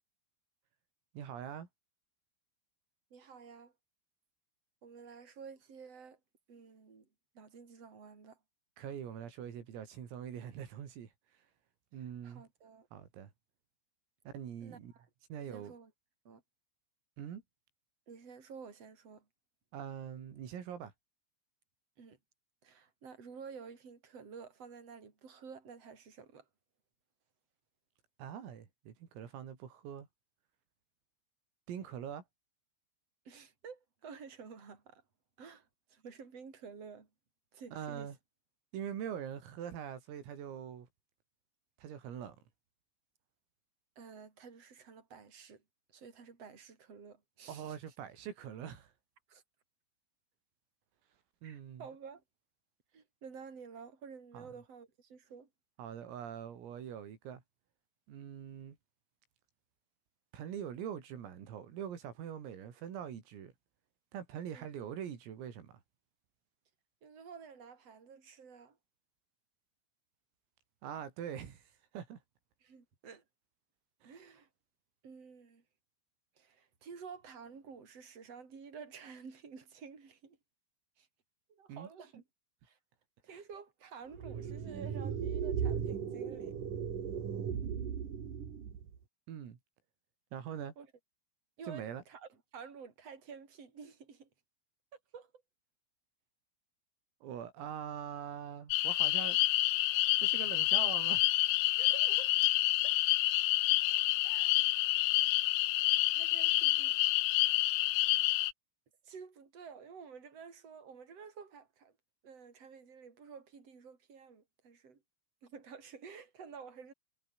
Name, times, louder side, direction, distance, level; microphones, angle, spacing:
voice 1, 1.1-1.7 8.8-11.1 11.9-12.4 12.9-13.3 14.3-14.9 15.3-15.8 17.2-17.4 19.7-20.9 28.2-30.1 31.7-32.2 37.7-38.2 38.7-40.9 41.8-42.4 47.5-48.9 51.4-51.9 54.3-54.5 55.8-57.4 58.1-58.8 60.3-63.5 64.1-65.8 70.8-72.2 74.0-74.2 81.7-81.9 82.1-82.2 83.3-83.4 89.3-89.6 90.3-90.7 91.7-92.0 97.2-99.4 100.2-101.3, right 9 dB, 80° right, 6.1 m, -43 dB
voice 2, 3.1-3.7 4.8-6.2 6.5-7.1 7.3-8.4 12.2-12.9 14.6-15.1 15.4-15.9 16.3-16.4 18.1-19.2 22.0-22.2 22.6-26.4 33.3-35.0 35.4-35.6 35.9-37.1 37.5-38.1 44.0-45.6 45.9-47.8 49.3-49.4 51.4-52.2 52.9-55.5 64.5-64.7 67.0-68.8 72.6-73.2 74.0-74.5 75.0-75.6 76.4-80.4 81.0-81.1 81.5-82.2 82.6-82.8 83.2-86.5 90.8-90.9 91.6-94.3 95.1-95.3 101.8-102.3 102.8-103.0 104.2-104.5 106.1-107.0 109.0-111.9 112.2-115.0 115.4-116.9, right 6 dB, 30° right, 5.7 m, -51 dB
sound 1, 84.1-89.0, right 7 dB, 45° right, 3.8 m, -37 dB
sound 2, 98.7-108.5, left 17 dB, 80° left, 3.8 m, -28 dB
omnidirectional pair, 5.9 m